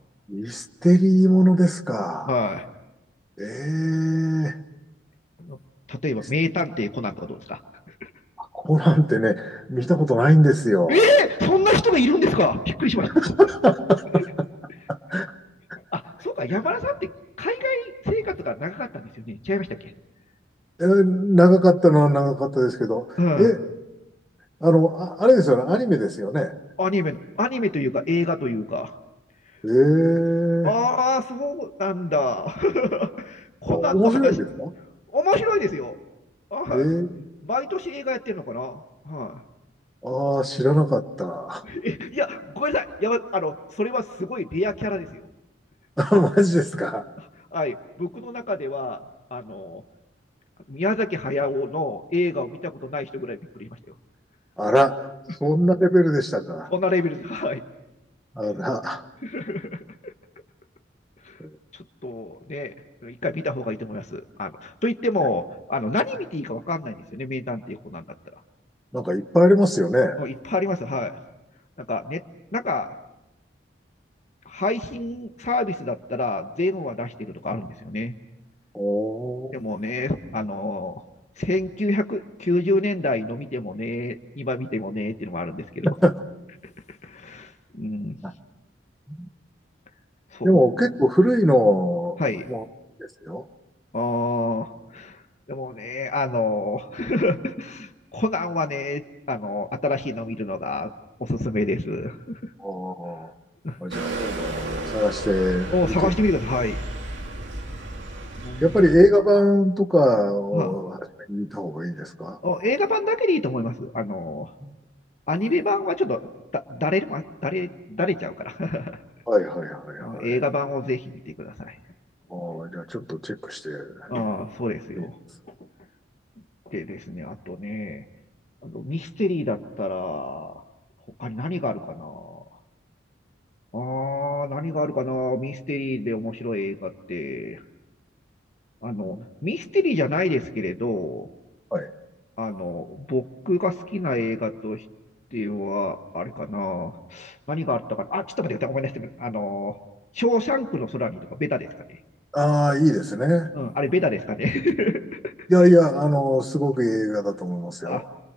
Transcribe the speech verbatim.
ミステリーものですか。はええ、い。例えば、名探偵コナンとかどうですか？コナンってね、見たことないんですえよ。ー、そんな人がいるんですか？びっくりしました。あ、そうか、山田さんって海外生活が長かったんですよね。違いましたっけ？え長かったのは長かったですけど、え、うん。あの、あ、あれですよね、アニメですよね。アニメ、アニメというか映画というか。ええ、ああ、そうなんだ。あ、コナンの面白いん話、ですか？面白いですよ。はい。ええ、毎年映画やってるのかな？はああ、知らなかった。い。え、いや、ごめんなさい。いや、あの、それはすごいレアキャラですよ。あ、マジですか。はい。僕の中では、あの、宮崎駿の映画を見たことない人ぐらいびっくりしましたよ。あら、そんなレベルでしたか。そんなレベルです。はい。あら、ちょっとね、一回見た方がいいと思います。あのと言っても、あの何見ていいか分かんないんですよね、名探偵コナンだったら。なんかいっぱいありますよね。もういっぱいあります。はい。なんか、ね、なんか、配信サービスだったら全話出してるとかあるんですよね。でおー、もね、あの、せんきゅうひゃくきゅうじゅうねんだいの見てもね、今見てもねっていうのもあるんですけど、うん、そう。でも結構古いのはい。もですよ。あーでもね、あの、コナンはね、あの、新しいのを見るのがおすすめです。ああ、じゃあちょっと探してを探してみみて。てください。やっぱり映画版とかをは初めに見た方がいいですか？あ、映画版だけでいいと思います。あの、アニメ版はちょっとだだれる、だれ、だれちゃうから。はいはいはいはい。映画版をぜひ見てください。ああ、じゃあちょっとチェックしてああ、そうですよ。みます。でですね、あとね、あのミステリーだったら、他に何があるかな。ああ、何があるかな。ミステリーで面白い映画って、あの、ミステリーじゃないですけれど、はい。あの、僕が好きな映画としては、あれかな。何があったかな。あ、ちょっと待ってください。ごめんなさい。あの、ショーシャンクの空にとかベタですかね。ああ、いいですね。うん、あれベタですかね。いやいや、あの、すごくいい映画だと思いますあ、よ。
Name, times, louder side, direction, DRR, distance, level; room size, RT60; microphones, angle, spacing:
voice 1, 0.3-2.3 3.4-4.6 8.5-11.0 13.2-14.3 14.9-15.3 20.8-23.0 23.4-23.6 24.6-26.5 29.6-30.7 33.7-34.7 36.7-37.1 40.0-41.6 46.0-47.0 54.6-55.1 55.4-56.7 58.4-59.0 61.4-61.5 68.9-70.2 78.7-79.5 85.8-86.1 88.2-88.3 90.4-92.2 92.5-92.6 93.0-93.4 102.6-103.3 103.8-105.7 106.0-106.1 108.6-111.0 111.3-112.4 114.6-114.7 119.3-120.3 122.3-124.1 124.9-125.0 139.1-139.2 141.7-141.9 152.3-153.5 155.5-158.0, equal, ahead, 3 dB, 1.3 m, -20 dB
voice 2, 2.2-2.6 5.4-5.6 5.9-7.6 8.0-8.1 10.9-13.3 14.2-14.3 15.9-17.1 17.4-19.7 23.2-23.5 26.8-28.9 30.6-34.4 35.1-36.0 36.5-36.9 37.4-39.4 41.6-45.3 47.5-49.0 49.3-49.8 50.7-53.8 56.7-57.6 59.2-60.1 61.2-61.4 61.7-62.7 63.0-68.0 70.2-71.2 71.9-72.2 72.5-72.9 74.5-78.1 79.5-81.0 81.4-85.9 87.0-88.2 90.3-90.6 92.2-92.5 93.9-95.2 95.5-100.9 101.2-102.5 103.6-103.8 105.7-106.8 108.4-108.8 110.5-110.8 112.4-114.5 115.3-119.0 120.0-121.8 122.9-123.1 124.1-125.2 126.7-128.0 128.6-130.5 131.2-132.4 133.7-137.6 138.8-141.3 142.4-144.8 145.3-149.8 150.1-151.7 153.5-155.3 155.6-155.7 157.8-158.0, left 2 dB, 40° left, 7 dB, 1.3 m, -26 dB
sound 1, 103.9-109.0, right 2 dB, 85° right, 3.4 m, -32 dB
29.5 x 24.5 x 6.5 m, 0.93 s
head